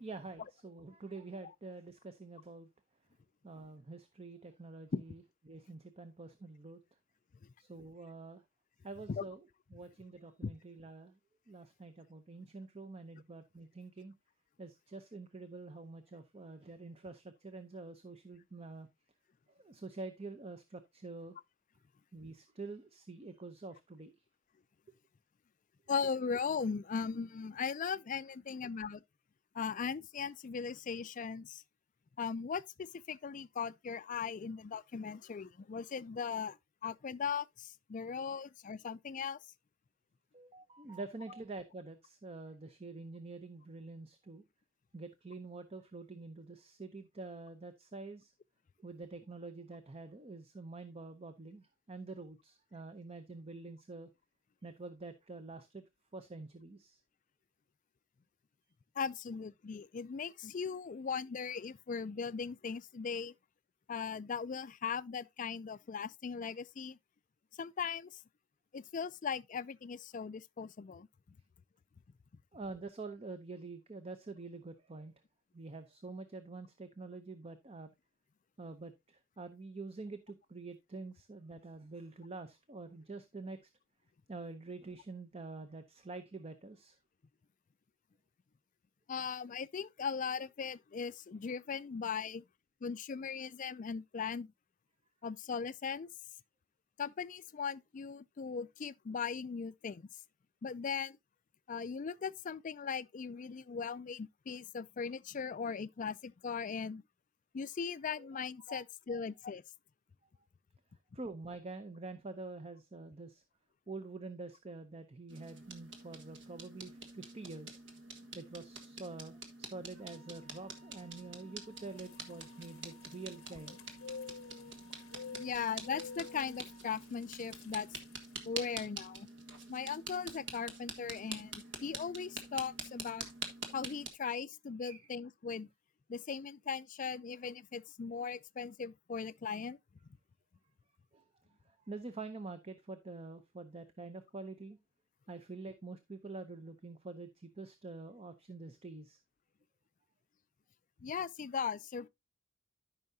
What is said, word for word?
Yeah, hi. So today we had uh, discussing about uh, history, technology, relationship, and personal growth. So uh, I was uh, watching the documentary la- last night about ancient Rome, and it got me thinking. It's just incredible how much of uh, their infrastructure and uh, social uh, societal uh, structure we still see echoes of today. Oh, Rome. Um, I love anything about uh, ancient civilizations. Um, what specifically caught your eye in the documentary? Was it the aqueducts, the roads, or something else? Definitely the aqueducts, uh, the sheer engineering brilliance to get clean water floating into the city th- that size with the technology that had is mind boggling. And the roads. Uh, imagine building a network that uh, lasted for centuries. Absolutely. It makes you wonder if we're building things today uh, that will have that kind of lasting legacy. Sometimes it feels like everything is so disposable. Uh, that's all uh, really. That's a really good point. We have so much advanced technology, but are uh, but are we using it to create things that are built to last, or just the next uh, iteration uh, that slightly betters? Um, I think a lot of it is driven by consumerism and planned obsolescence. Companies want you to keep buying new things, but then uh, you look at something like a really well made piece of furniture or a classic car, and you see that mindset still exists. True, my ga- grandfather has uh, this old wooden desk uh, that he had mm, for uh, probably fifty years. It was uh, solid as a rock, and uh, you could tell it was made with real care. Yeah, that's the kind of craftsmanship that's rare now. My uncle is a carpenter and he always talks about how he tries to build things with the same intention, even if it's more expensive for the client. Does he find a market for the, for that kind of quality? I feel like most people are looking for the cheapest uh, option these days. Yes, he does. Sur-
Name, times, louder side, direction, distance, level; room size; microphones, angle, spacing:
voice 1, 0.0-2.7 3.4-6.8 7.6-8.4 8.8-9.4 9.7-11.2 11.5-14.1 14.6-18.9 19.6-21.4 22.1-24.1 40.3-44.4 44.9-48.3 48.8-54.1 54.6-55.8 56.1-57.0 72.5-75.1 75.5-77.9 78.6-83.7 84.3-87.0 108.2-109.2 111.1-113.4 113.9-117.8 118.3-123.8 124.9-125.1 134.8-135.1 141.1-141.2 141.7-144.8 145.3-149.2, right 3 dB, 30° right, 0.6 m, -47 dB
voice 2, 25.9-29.0 29.5-31.6 32.2-36.6 36.8-39.4 59.0-63.3 63.9-67.0 67.6-68.2 68.7-71.1 89.1-92.4 92.8-94.5 95.2-96.1 97.0-100.1 100.6-101.2 101.7-107.0 107.5-109.6 125.3-127.9 128.4-129.3 129.7-133.3 133.7-135.7 136.1-139.8 151.0-152.1, left 6 dB, 40° left, 0.3 m, -38 dB
sound 1, 115.3-134.1, right 4 dB, 60° right, 1.5 m, -47 dB
sound 2, 119.9-127.1, left 2 dB, 80° right, 2.2 m, -63 dB
dove call, 121.8-128.4, left 5 dB, 90° left, 0.6 m, -50 dB
13.0 x 5.6 x 2.7 m
head